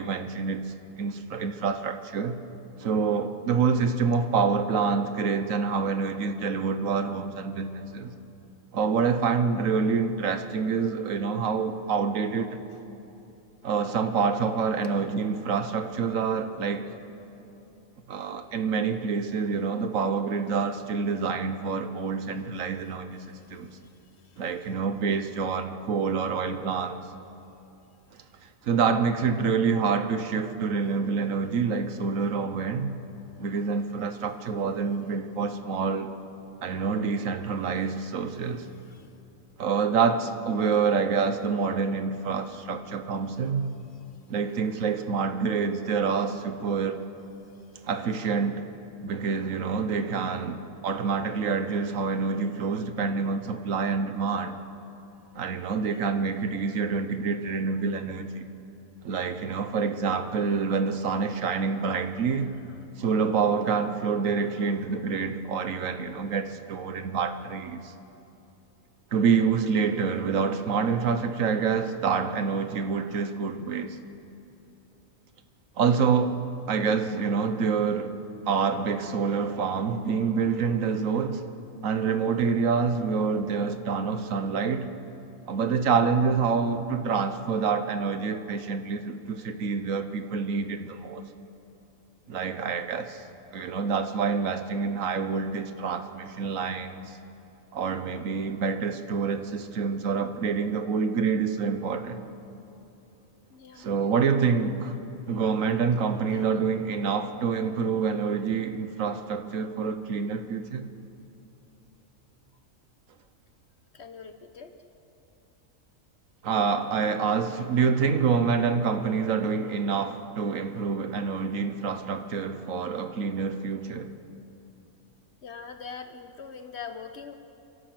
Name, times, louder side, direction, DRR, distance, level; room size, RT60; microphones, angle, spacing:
voice 1, 0.0-2.4 2.8-8.1 8.7-12.6 13.6-16.9 18.1-23.7 24.4-27.0 28.6-32.9 33.4-36.1 36.6-38.7 39.6-43.7 44.3-47.0 47.8-48.7 49.0-54.6 55.4-58.5 59.0-62.5 63.0-67.9 69.1-74.0 75.8-76.4 76.7-78.2 78.5-81.4 81.8-84.9 85.5-91.2 92.3-93.2 93.5-97.2 97.7-102.2 103.8-105.0 105.3-110.8 116.4-124.1, right 5 dB, 85° right, 9 dB, 1.4 m, -27 dB
voice 2, 23.4-24.5 34.2-34.4 38.7-39.1 43.9-44.0 47.4-47.8 55.3-56.0 62.7-62.8 64.2-64.8 103.5-103.9 105.2-105.3 106.3-106.6 113.9-114.8 125.4-127.3, left 6 dB, 60° left, 8 dB, 1.4 m, -45 dB
29.0 x 11.5 x 7.7 m, 2.9 s
omnidirectional pair, 1.3 m